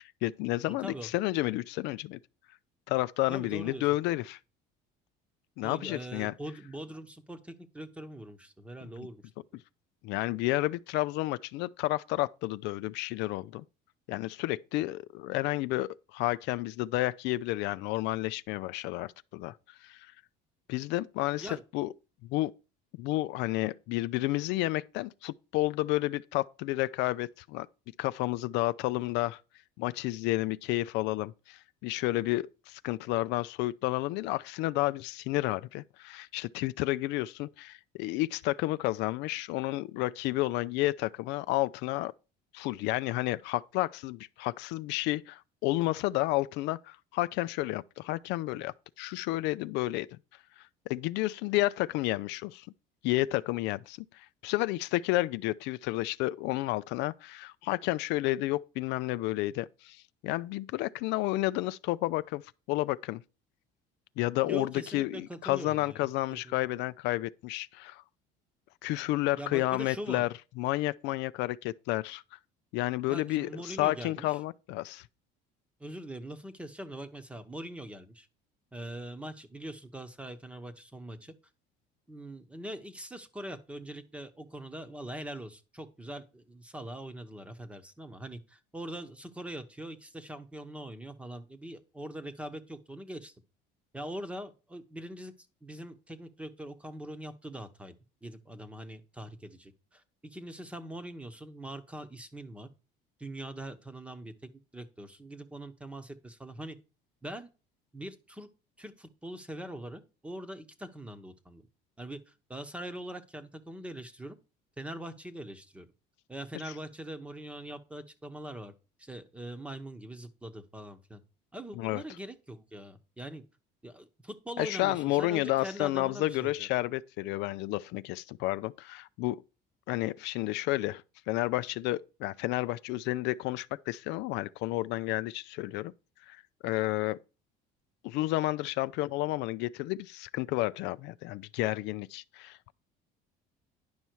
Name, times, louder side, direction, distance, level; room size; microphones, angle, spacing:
voice 1, 0.0-2.2 2.9-4.4 5.6-6.3 9.0-9.1 10.0-13.6 14.1-20.1 20.7-21.9 22.3-22.5 23.0-27.7 28.0-29.4 29.8-42.1 42.5-50.2 50.6-52.7 53.0-62.4 62.7-63.2 64.2-68.0 68.8-70.3 70.6-72.4 72.7-75.1 121.8-122.0 124.6-129.4 129.9-135.9 136.3-137.2 138.0-142.6, left 18 dB, 70° left, 0.4 m, -31 dB
voice 2, 0.6-1.1 3.3-3.9 5.6-9.2 21.4-21.6 64.4-66.1 66.3-66.6 69.4-70.3 73.1-74.4 75.8-78.3 78.7-81.3 82.1-93.3 93.9-95.3 95.6-102.7 103.2-106.8 107.2-107.5 107.9-108.5 108.8-111.7 112.0-114.4 114.8-115.9 116.3-118.7 119.0-121.2 121.5-123.4 123.8-126.7, right 1 dB, 5° right, 0.9 m, -42 dB
10.5 x 5.6 x 4.5 m
cardioid pair, 145°, 19 cm